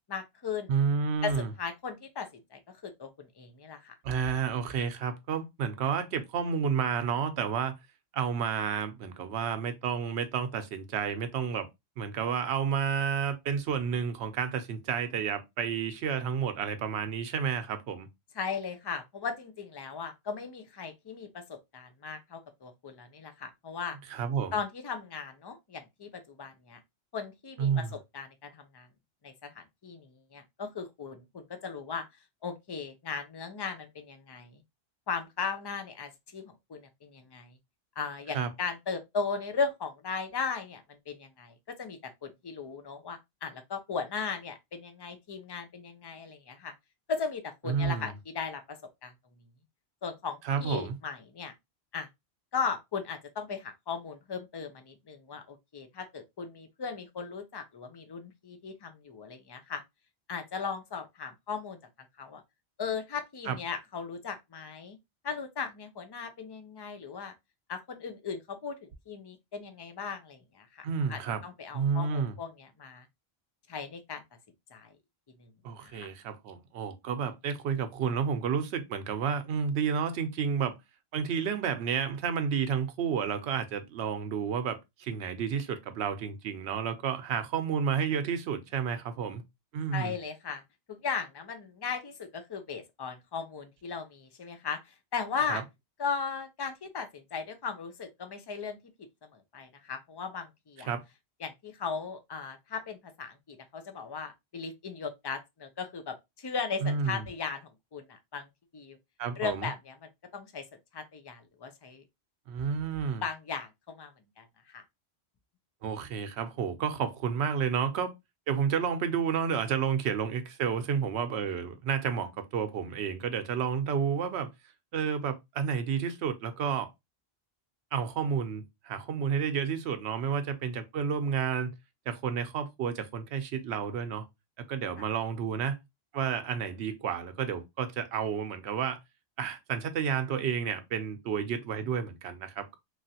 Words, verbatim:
มากขึ้น อืแต่สุดท้ายม คนที่ตัดสินใจก็คือตัวคุณเองเนี่ยแหละค่ะ อา โอเคครับ ก็เหมือนกับว่าเก็บข้อมูลมาเนาะ แต่ว่าเอามาเหมือนกับว่าไม่ต้อง ไม่ต้องตัดสินใจ ไม่ต้องแบบ เหมือนกับว่าเอามาเป็นส่วนหนึ่งของการตัดสินใจ แต่อย่าไปเชื่อทั้งหมด อะไรประมาณนี้ใช่ไหมอะครับผม? ใช่เลยค่ะ เพราะว่าจริง ๆ แล้วอะ ก็ไม่มีใครที่มีประสบการณ์มากเท่ากับตัวคุณแล้วนี่แหละค่ะ เพราะว่าครับผม ตอนที่ทำงานเนาะ อย่างที่ปัจจุบันเนี้ย คนที่มีประสบอืม การณ์ในการทำงานในสถานที่นี้เนี่ย ก็คือคุณ คุณก็จะรู้ว่า โอเค งาน เนื้องานมันเป็นยังไง ความก้าวหน้าในอาชีพของคุณน่ะเป็นยังไง อ่า อย่คางรับ การเติบโตในเรื่องของรายได้เนี่ยมันเป็นยังไง ก็จะมีแต่คุณที่รู้เนาะว่า อะ แล้วก็หัวหน้าเนี่ยเป็นยังไง ทีมงานเป็นยังไง อะไรอย่างเงี้ยค่ะ ก็จะมีแต่คอืุณเนี่ยแหละค่ะม ที่ได้รับประสบการณ์ตรงนี้ ส่วนของทครับผี่ม ใหม่เนี่ย อะ ก็คุณอาจจะต้องไปหาข้อมูลเพิ่มเติมมานิดหนึ่งว่า โอเค ถ้าเกิดคุณมีเพื่อนมีคนรู้จัก หรือว่ามีรุ่นพี่ที่ทำอยู่ อะไรอย่างเงี้ยค่ะ อาจจะลองสอบถามข้อมูลจากทางเขาว่า เออ ถ้าทีมครับ เนี้ยเขารู้จักไหม ถ้ารู้จักเนี่ยหัวหน้าเป็นยังไง หรือว่า อะ คนอื่น ๆ เขาพูดถึงทีมนี้เป็นยังไงบ้าง อะไรอย่างเงี้ยค่ะ อืม อาจจะครับ อต้องไปเอาืข้อมูลพม วกเนี้ยมาใช้ในการตัดสินใจอีกทีหนึ่งโอเคนะคะ ครับผม โอ้ ก็แบบได้คุยกับคุณแล้วผมก็รู้สึกเหมือนกับว่า อืม ดีเนาะ จริง ๆ แบบบางทีเรื่องแบบเนี้ย ถ้ามันดีทั้งคู่อะ เราก็อาจจะลองดูว่าแบบสิ่งไหนดีที่สุดกับเราจริง ๆ เนาะ แล้วก็หาข้อมูลมาให้เยอะที่สุด ใช่ไหมครับผม? อืใช่ม เลยค่ะ ทุกอย่างนะมันง่ายที่สุด ก็คือ Based on ข้อมูลที่เรามี ใช่ไหมคะ แต่ว่าครับ ก็ การที่ตัดสินใจด้วยความรู้สึกก็ไม่ใช่เรื่องที่ผิดเสมอไปนะคะ เพราะว่าบางทีอคะ รับ อย่างที่เขา อ่า ถ้าเป็นภาษาอังกฤษอะเขาจะบอกว่า believe in your gut เนาะ ก็คือแบบเชื่อในอืสัญชาตม ญาณของคุณน่ะ บางทีครับเรื่องแบบผม เนี้ยมันก็ต้องใช้สัญชาตญาณ หรือว่าใช้ อืบม างอย่างเข้ามาเหมือนกันน่ะค่ะ โอเคครับ โอ้โฮ ก็ขอบคุณมากเลยเนาะ ก็เดี๋ยวผมจะลองไปดูเนาะ เดี๋ยวอาจจะลองเขียนลง Excel ซึ่งผมว่า เอ่อ น่าจะเหมาะกับตัวผมเอง ก็เดี๋ยวจะลองดูว่าแบบ เออ แบบอันไหนดีที่สุด แล้วก็ เอาข้อมูล หาข้อมูลให้ได้เยอะที่สุดเนาะ ไม่ว่าจะเป็นจากเพื่อนร่วมงาน จากคนในครอบครัว จากคนใกล้ชิดเราด้วยเนาะ แล้วก็เดี๋ยวค่มาะ ลองดูนะว่า อันไหนดีกว่า แล้วก็เดี๋ยวก็จะเอาเหมือนกับว่า อะ สัญชาตญาณตัวเองเนี่ยเป็นตัวยึดไว้ด้วยเหมือนกันนะครับ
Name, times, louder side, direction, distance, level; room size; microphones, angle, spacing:
voice 1, 0.1-0.7 1.2-3.9 18.3-24.0 24.5-26.8 27.1-28.9 29.2-32.1 32.4-34.6 35.1-37.6 38.0-46.7 47.1-49.1 50.0-51.5 51.9-52.1 52.5-59.8 60.3-61.8 62.2-62.4 62.8-65.0 65.2-67.3 67.7-73.1 73.7-74.2 74.7-74.9 75.4-75.5 75.8-76.1 89.9-90.6 90.9-95.6 96.0-98.8 99.2-100.9 101.4-108.5 108.7-109.0 109.4-109.9 110.3-110.7 110.9-112.0 113.2-114.8, left 5 dB, 45° left, 0.3 m, -37 dB
voice 2, 0.7-1.5 4.0-7.7 8.1-11.7 12.0-18.1 24.1-24.5 27.6-27.9 38.3-38.5 47.7-48.1 50.4-50.9 63.5-63.6 70.8-71.4 71.7-72.4 75.6-80.7 81.1-89.4 89.7-90.1 95.5-95.6 100.9-101.0 106.8-107.3 109.2-109.7 112.5-113.2 115.8-118.1 118.5-124.5 124.9-126.9 127.9-131.7 132.1-134.3 134.7-135.8 136.1-139.0 139.4-142.8, right 7 dB, 85° right, 0.9 m, -30 dB
3.1 x 2.4 x 2.7 m
omnidirectional pair, 1.1 m